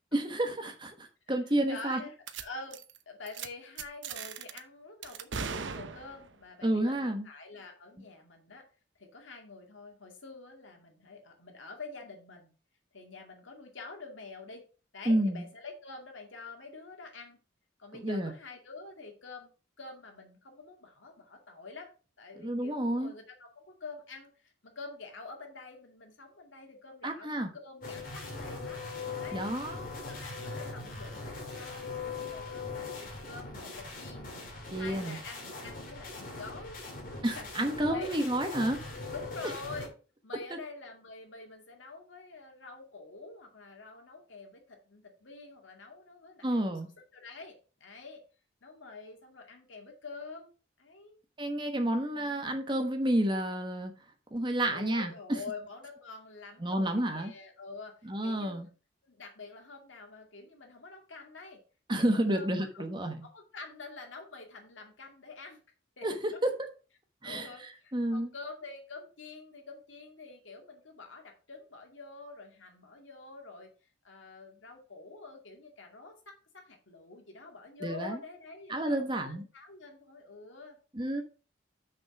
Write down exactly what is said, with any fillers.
Cơm chiên hay sao? Trời, ờ, tại vì hai người thì ăn lúc nào cũng phải bận giờ cơm, mà bạn Ừ biết là hiện ha. tại là ở nhà mình á, thì có hai người thôi. Hồi xưa á là mình hay ở mình ở với gia đình mình, thì nhà mình có nuôi chó, nuôi mèo đi, đấy, thì bạn Ừm. sẽ lấy cơm đó bạn cho mấy đứa đó ăn. Còn bây Cũng giờ có được. hai đứa thì cơm cơm mà mình không có muốn bỏ, bỏ tội lắm, tại vì, Ừ, đúng kiểu, có người rồi. người ta còn không có cơm ăn, mà cơm gạo ở bên đây mình mình sống bên đây thì cơm Đắt gạo một ha. cơm đắt đắt lắm. Đấy, Đó. thế nên là mình mới tận dụng là cho hai đứa một cơm là một cơm, một là chiên, hai là Chiên. ăn ăn với lại mì gói. Ăn cơm với Mì mì gói hả? đúng rồi, mì ở đây là mì mì mình sẽ nấu với, ơ, rau củ hoặc là rau nấu kèm với thịt thịt viên hoặc là nấu nấu với lại hột xúc Ờ. xích đồ đấy. Đấy, nấu mì xong rồi ăn kèm với cơm, đấy. Nghe nghe cái món, ơ, ăn cơm với mì là cũng hơi lạ Ủa, nha. trời ơi, món đó ngon lắm Ngon lắm luôn hả? nè. Ừ, kiểu như, Ờ. đặc biệt là hôm nào mà, kiểu như, mình hổng có nấu canh ấy, kiểu, Ừ, được, cơm mình được, hổng đúng rồi. hổng có canh nên là nấu mì thành làm canh để ăn. Thì đó. Ừ, còn Ừm. cơm thì cơm chiên thì cơm chiên thì, kiểu, mình cứ bỏ đập trứng bỏ vô, rồi hành bỏ vô, rồi, ờ, rau củ, ơ, kiểu như, cà rốt xắt xắt hạt lựu gì đó bỏ Được đấy, vô, đấy, đấy, khá là rồi đơn nấu nấu xào giản. xáo lên thôi. Ừ. Ừm.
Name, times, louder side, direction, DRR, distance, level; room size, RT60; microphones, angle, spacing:
voice 1, 0.1-2.0 6.6-7.3 15.1-15.4 17.9-18.3 22.4-23.1 27.0-27.5 29.3-29.9 34.7-35.2 37.2-38.8 40.5-40.6 46.4-46.9 51.4-53.9 54.3-55.4 56.6-57.3 58.0-58.7 61.9-63.2 66.0-66.5 67.2-68.3 77.8-78.2 78.7-79.4 80.9-81.2, right 1 dB, 25° right, 5 dB, 1.3 m, -30 dB
voice 2, 1.7-2.8 3.1-8.6 9.0-12.5 12.9-14.6 14.9-17.4 17.8-19.5 19.8-21.9 22.2-28.9 29.2-29.5 30.0-34.3 34.7-36.8 37.1-37.5 37.9-38.1 39.1-39.9 40.2-46.8 47.1-48.2 48.6-50.5 50.8-51.1 51.8-52.3 54.6-58.7 59.0-61.6 61.9-65.6 66.0-66.1 67.2-73.7 74.0-80.8, left 3 dB, 90° left, 2 dB, 2.3 m, -47 dB
sound 1, 2.3-2.4 2.7-3.0 3.3-3.5 3.8-4.6 5.0-6.4, right 5 dB, 75° right, 0.8 m, -38 dB
sound 2, 27.8-39.9, left 3 dB, 45° left, 2.5 m, -41 dB
6.3 x 5.5 x 5.9 m, 0.35 s
head